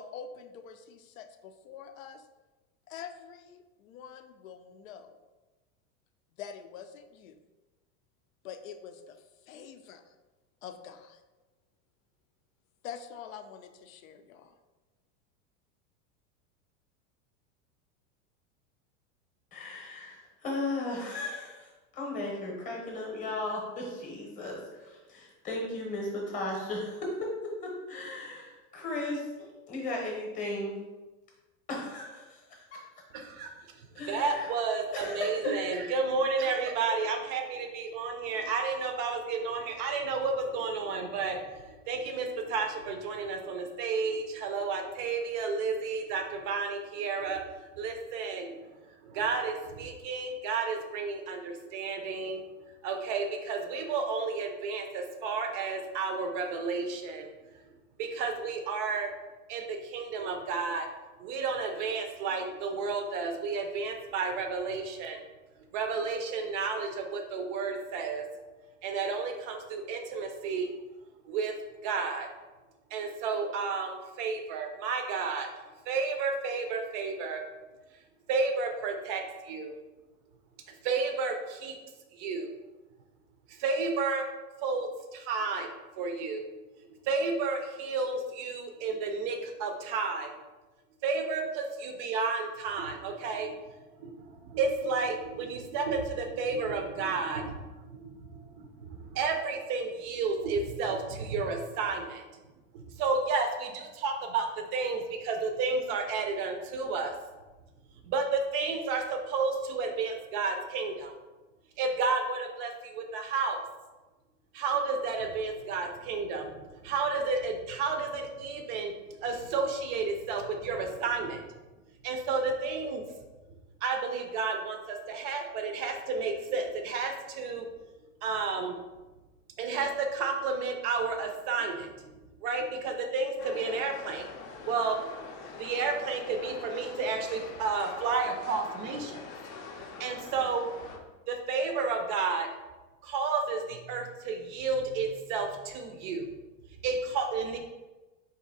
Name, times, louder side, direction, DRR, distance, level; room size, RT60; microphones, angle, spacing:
voice 1, 0.0-2.3 2.9-5.2 6.4-7.4 8.4-10.1 10.6-11.2 12.8-14.5, left 7 dB, 90° left, 8 dB, 0.6 m, -45 dB
voice 2, 19.5-20.2 20.4-21.7 21.9-27.1 27.6-29.2 29.7-30.8 31.7-32.4 33.9-34.5 34.9-35.3, left 2 dB, 20° left, -1 dB, 0.9 m, -36 dB
voice 3, 33.1-33.5 33.9-47.4 47.8-48.6 49.0-52.4 52.8-57.3 58.0-59.1 59.5-60.9 61.2-65.2 65.7-68.3 68.8-70.7 71.3-71.5 71.8-72.3 72.9-75.5 75.9-77.4 78.3-79.8 80.8-81.7 82.1-82.5 83.5-84.3 84.6-86.4 87.1-90.4 91.0-93.5 94.0-102.2 102.7-107.1 108.0-111.1 111.8-113.6 114.5-116.5 116.8-118.9 119.2-121.4 122.0-123.0 123.8-127.7 128.2-128.8 129.6-131.9 132.4-134.3 134.7-135.0 135.5-139.3 140.0-140.6 141.3-142.5 143.0-146.3 146.8-147.6, right 4 dB, 35° right, 5 dB, 0.4 m, -31 dB
sound 1, 133.4-141.0, left 4 dB, 45° left, 0.6 m, -44 dB
4.1 x 2.7 x 3.9 m, 1.2 s
supercardioid pair, 155°, 39 cm